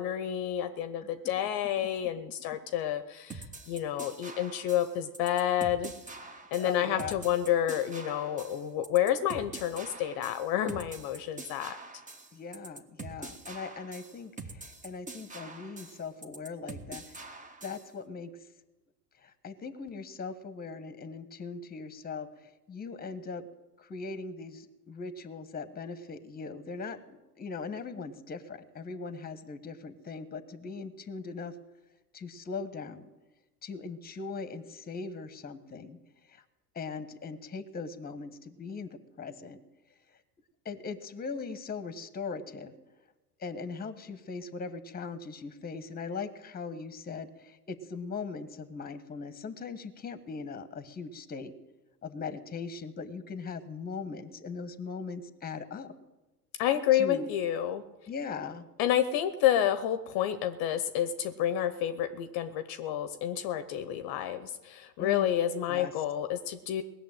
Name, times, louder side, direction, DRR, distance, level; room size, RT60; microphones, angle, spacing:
voice 1, 0.0-5.9 6.5-11.8 56.6-57.8 58.8-66.8, left 11 dB, 50° left, 11 dB, 0.9 m, -29 dB
sound 1, 3.3-17.9, right 3 dB, 15° right, 1.4 m, -45 dB
voice 2, 6.6-7.2 12.3-17.3 17.6-18.3 19.2-23.5 23.8-31.5 32.1-33.1 33.6-36.0 36.3-36.4 36.7-39.6 40.6-42.7 43.4-51.5 52.0-55.9 56.9-57.3 58.1-58.6 65.0-65.3 65.7-65.9, left 4 dB, 20° left, 12 dB, 1.3 m, -40 dB
19.0 x 7.0 x 8.9 m, 1.1 s
hypercardioid pair, 85°, 47 cm